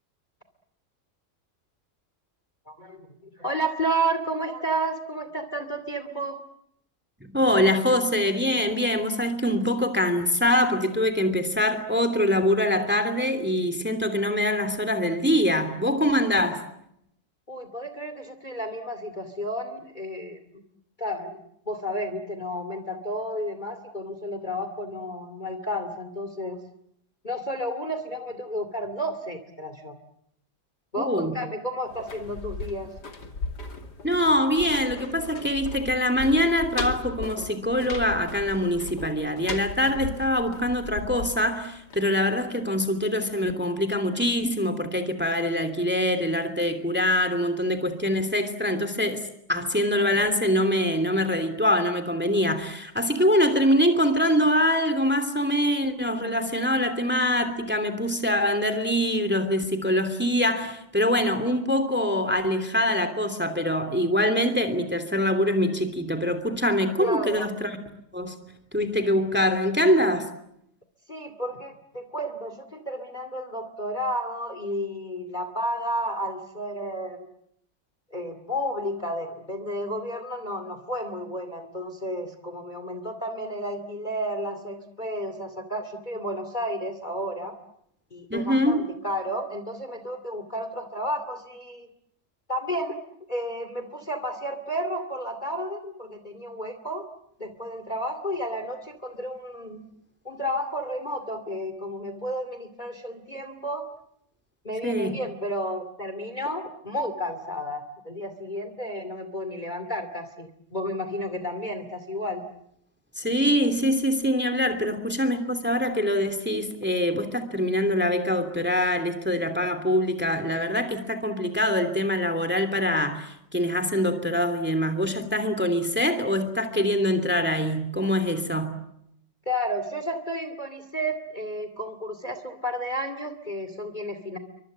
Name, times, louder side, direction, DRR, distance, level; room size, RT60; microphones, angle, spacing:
voice 1, 2.7-6.4 17.5-20.6 21.0-21.4 21.7-26.6 27.2-30.0 30.9-32.9 67.0-67.5 71.1-77.3 78.1-87.6 88.1-91.9 92.5-93.0 93.3-97.0 97.4-99.8 100.2-103.9 104.6-112.4 129.5-134.4, equal, 25° left, 9 dB, 2.6 m, -32 dB
voice 2, 7.2-16.6 31.0-31.3 34.0-49.2 49.5-67.8 68.1-68.4 68.7-70.2 88.3-88.9 104.8-105.2 113.2-128.8, left 1 dB, 5° right, 10 dB, 2.8 m, -24 dB
sound 1, 31.9-42.7 43.0-43.1, left 3 dB, 60° left, 3.1 m, -37 dB
28.5 x 24.5 x 7.7 m, 0.75 s
omnidirectional pair, 2.0 m